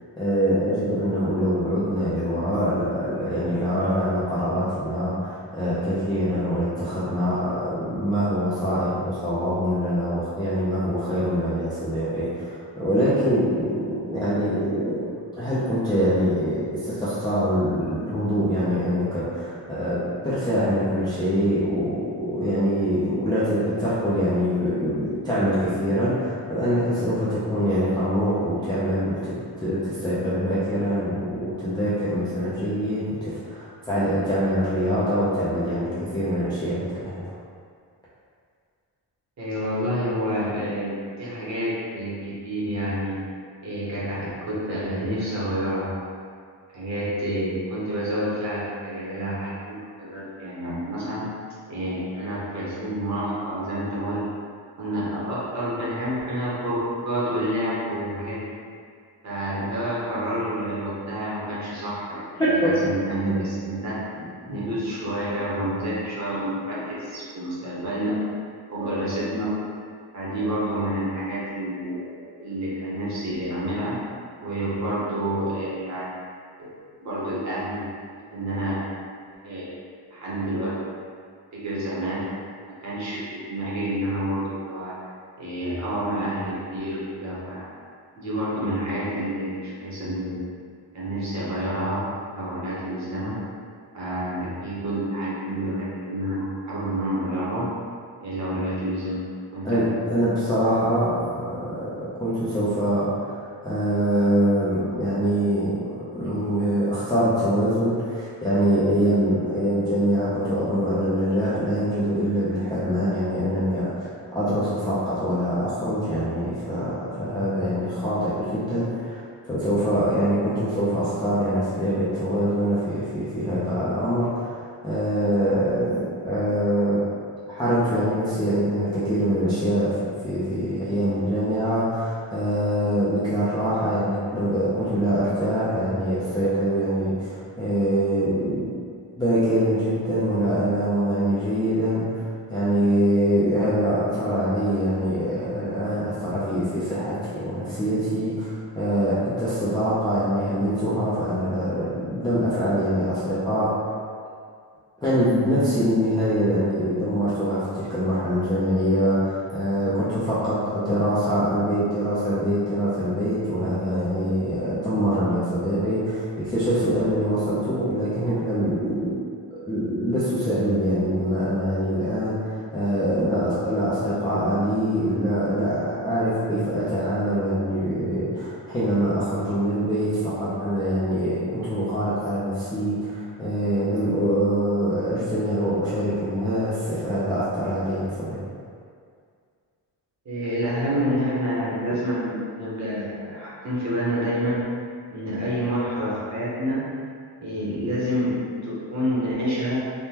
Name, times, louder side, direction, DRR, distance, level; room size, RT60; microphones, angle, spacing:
voice 1, 0.2-37.4 62.4-62.8 64.5-64.6 99.6-127.1 127.5-138.7 139.2-153.8 155.0-169.2 169.5-188.4, equal, 10° left, -12 dB, 0.4 m, -24 dB
voice 2, 14.1-14.6 34.6-34.8 39.4-43.2 43.6-46.0 46.7-51.3 51.7-54.2 54.8-58.4 59.2-64.1 64.5-68.3 68.7-69.6 70.1-72.1 72.4-74.0 74.4-76.1 76.6-76.7 77.0-77.9 78.3-78.9 79.4-79.7 80.1-80.8 81.5-82.3 82.7-84.9 85.4-87.6 88.2-90.4 90.9-93.4 93.9-97.7 98.2-99.2 99.5-99.8 174.1-174.3 190.2-194.7 195.1-196.9 197.4-199.8, equal, 40° right, -8 dB, 0.9 m, -28 dB
3.5 x 2.1 x 2.8 m, 2.1 s
wide cardioid pair, 165°, 44 cm